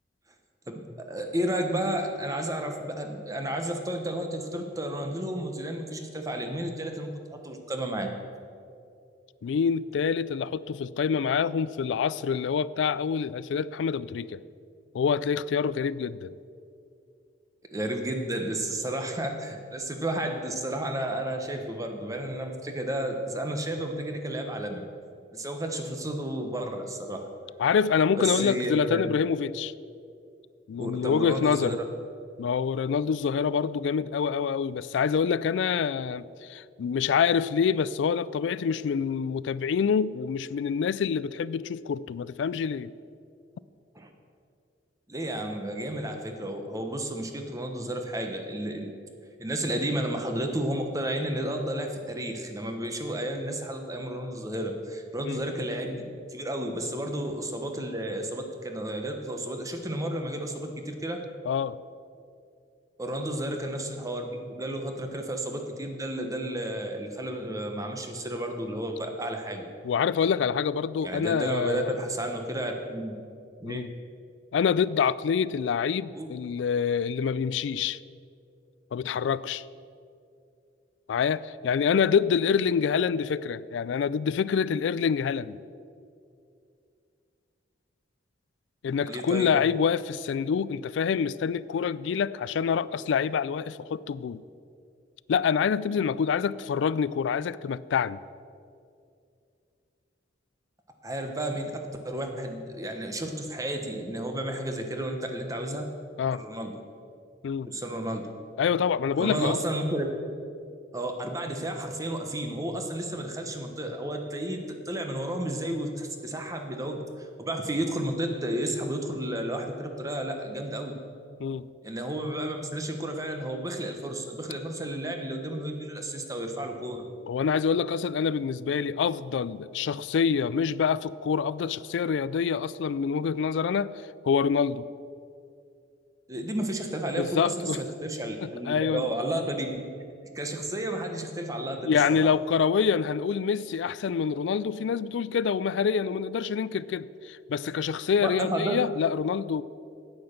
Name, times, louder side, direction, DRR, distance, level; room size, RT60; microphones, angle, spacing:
voice 1, 0.7-8.1 17.7-24.8 25.3-27.3 28.1-29.1 30.8-31.8 43.9-44.1 45.1-48.9 49.4-61.2 63.0-69.7 71.0-73.1 73.6-73.9 76.1-76.3 89.1-89.6 101.0-105.9 106.3-106.7 107.7-108.3 109.2-110.1 110.9-121.0 121.8-127.1 136.3-139.8 140.3-142.3 148.2-148.8, right 1 dB, 20° right, 4 dB, 1.1 m, -32 dB
voice 2, 9.4-14.4 14.9-16.3 27.6-29.7 30.7-31.8 32.4-42.9 55.2-55.4 61.5-61.8 69.8-71.9 73.6-73.9 74.5-78.0 78.9-79.6 81.1-85.6 88.8-94.4 95.3-98.2 106.2-106.4 107.4-107.7 108.6-109.6 121.4-121.7 127.3-133.9 134.2-134.9 137.2-137.8 138.4-139.1 141.8-149.6, left 6 dB, 90° left, 19 dB, 0.3 m, -26 dB
9.3 x 8.8 x 6.6 m, 2.4 s
head